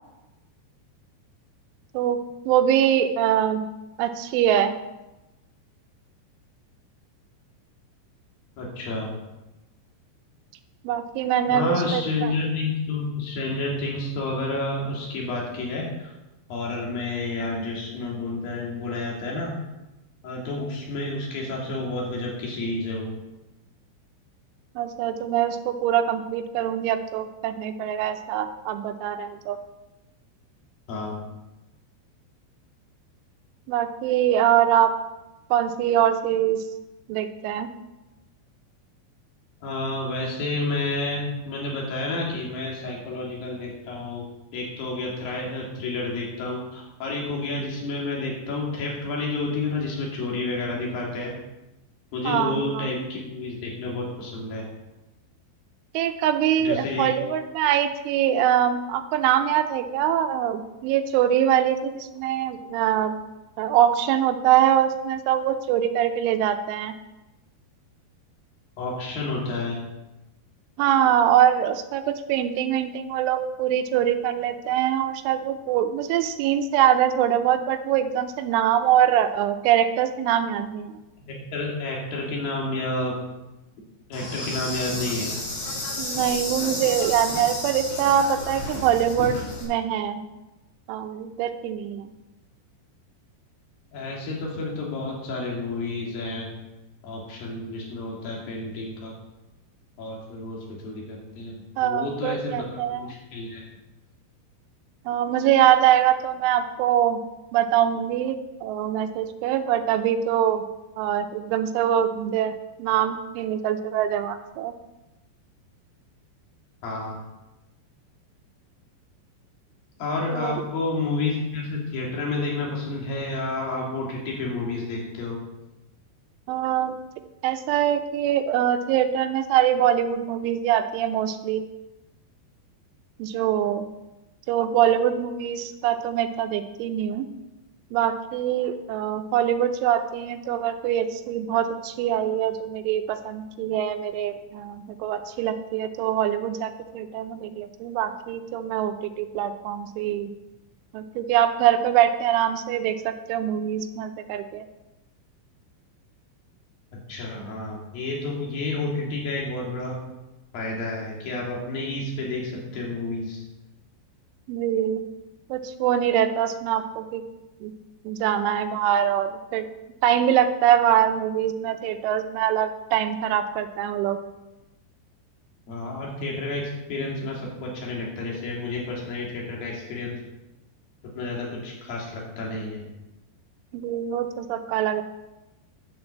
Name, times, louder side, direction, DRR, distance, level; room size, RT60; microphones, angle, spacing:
voice 1, 2.5-3.7 4.0-4.7 10.8-12.3 24.8-29.6 33.7-34.9 35.5-36.6 37.1-37.7 52.3-52.9 55.9-63.2 63.6-66.9 70.8-81.0 86.0-90.2 90.9-92.1 101.8-103.1 105.1-107.2 107.5-110.6 111.0-112.5 112.8-114.7 120.3-120.6 126.5-126.9 127.4-131.6 133.2-133.9 134.5-137.3 137.9-150.3 150.9-154.6 164.5-165.0 165.5-167.2 167.6-167.7 168.1-169.7 170.0-174.2 183.7-185.0, right 10 dB, 85° right, 8 dB, 3.2 m, -23 dB
voice 2, 8.6-9.1 11.5-16.1 16.5-19.5 20.2-23.1 30.9-31.2 39.6-44.2 44.5-51.3 52.1-54.7 56.6-57.1 68.8-69.8 81.2-83.2 84.1-85.3 93.9-96.5 97.0-99.1 100.0-103.6 116.8-117.2 120.0-125.4 157.1-160.0 160.5-163.4 175.7-180.2 181.1-182.9, left 2 dB, 55° left, -2 dB, 4.1 m, -30 dB
Insect, 84.1-89.6, left 1 dB, 75° left, 6.5 m, -31 dB
11.5 x 6.5 x 7.3 m, 1.0 s
omnidirectional pair, 5.5 m